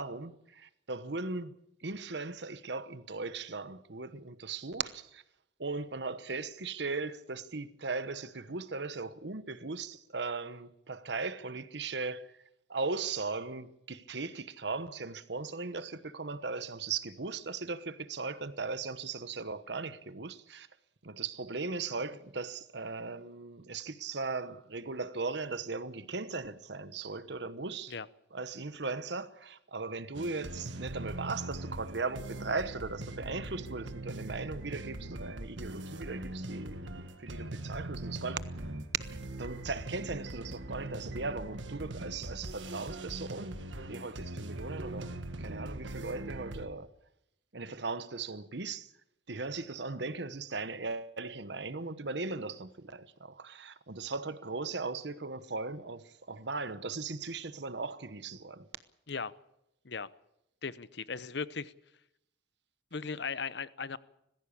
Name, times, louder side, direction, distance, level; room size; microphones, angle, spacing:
voice 1, 0.0-1.6 1.8-5.2 5.6-12.2 12.7-20.7 21.0-27.9 28.3-38.4 39.4-43.6 43.9-46.9 47.5-48.9 49.3-58.7, right 3 dB, 65° right, 1.1 m, -38 dB
sound 1, 30.1-46.7, right 1 dB, 80° right, 1.6 m, -41 dB
voice 2, 60.6-61.7 62.9-64.0, left 5 dB, 60° left, 0.8 m, -37 dB
19.5 x 15.5 x 8.6 m
head